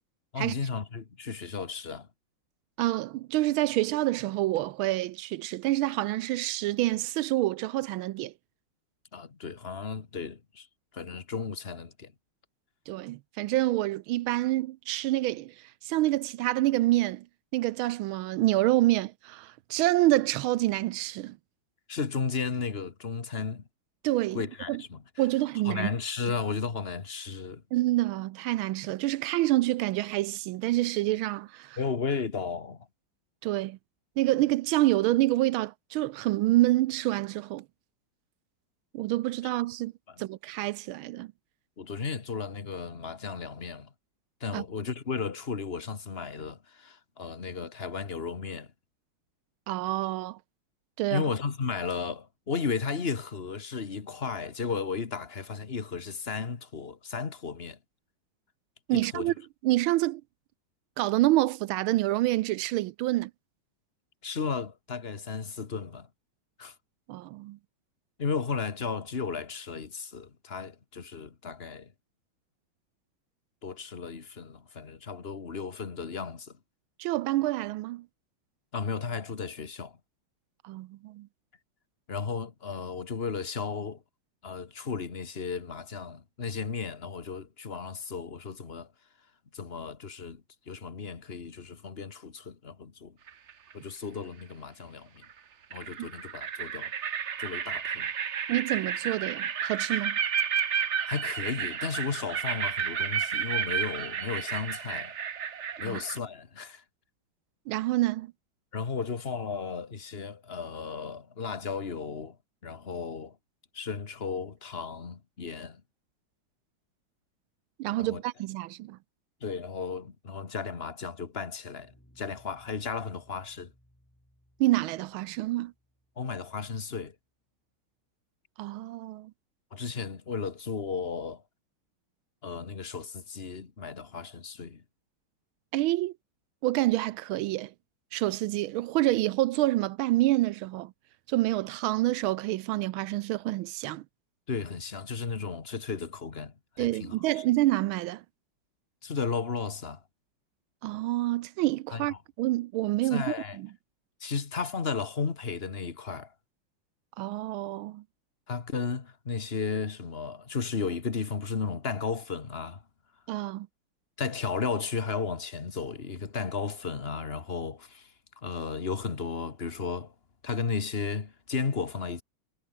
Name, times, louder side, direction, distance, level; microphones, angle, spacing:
voice 1, 0.3-2.1 9.1-10.7 10.9-12.1 21.9-23.6 24.3-25.0 25.6-27.6 31.8-32.9 40.1-40.2 41.8-43.9 44.4-48.7 51.1-57.8 58.9-59.3 64.2-66.1 66.6-66.7 68.2-71.9 73.6-76.5 78.7-80.0 82.1-84.0 84.4-88.9 89.5-90.4 90.7-93.2 93.7-95.2 95.7-96.9 97.4-98.1 101.0-105.1 105.8-106.8 108.7-112.4 112.6-113.4 113.7-115.8 118.0-118.2 119.4-123.7 126.2-127.1 129.7-131.4 132.4-134.8 144.5-147.4 149.0-150.0 151.9-152.2 153.1-153.6 154.2-156.3 158.5-162.8 164.2-168.1 168.4-170.1 170.4-172.2, left 5 dB, 30° left, 1.6 m, -34 dB
voice 2, 2.8-8.3 12.9-15.5 15.8-17.3 17.5-21.4 24.0-24.8 25.2-25.9 27.7-31.8 33.4-33.8 34.2-37.6 38.9-39.9 40.2-41.3 44.5-44.6 49.7-50.4 51.0-51.2 58.9-59.3 59.6-60.2 61.0-63.3 67.1-67.6 77.0-78.1 80.6-81.3 96.0-96.1 98.5-100.2 105.9-106.0 107.7-108.3 117.8-119.0 124.6-125.7 128.6-129.3 135.7-136.1 136.6-137.7 138.1-140.9 141.3-144.0 146.8-148.2 150.8-153.7 157.2-158.0 163.3-163.7, right 17 dB, 80° right, 1.4 m, -27 dB
sound 1, 93.3-93.7 95.2-95.3 95.7-106.2, right 7 dB, 45° right, 1.0 m, -31 dB
sound 2, 121.7-127.0, equal, 5° left, 7.5 m, -63 dB
omnidirectional pair, 2.3 m